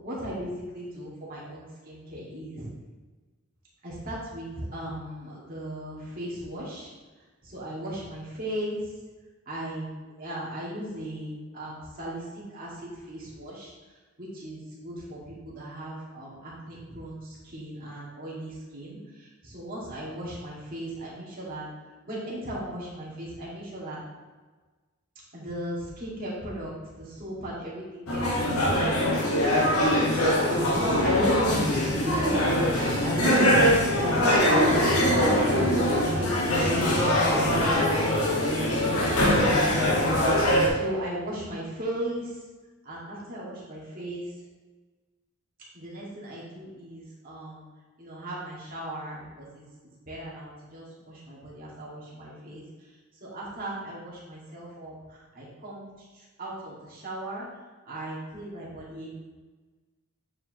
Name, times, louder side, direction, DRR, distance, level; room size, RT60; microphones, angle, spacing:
voice 1, 0.0-2.7 3.8-6.9 7.4-8.8 9.5-12.2 12.5-13.7 14.2-21.7 22.1-24.0 25.3-28.2 28.6-32.7 33.0-40.2 40.6-42.3 42.8-44.2 45.7-47.7 48.0-49.6 50.1-52.6 53.2-57.5 57.9-59.1, right 1 dB, 40° right, -6 dB, 2.2 m, -36 dB
cafe - takk northern quarter manchester, 28.1-40.7, left 1 dB, 80° left, 1.6 m, -23 dB
8.6 x 4.9 x 3.1 m, 1.3 s
head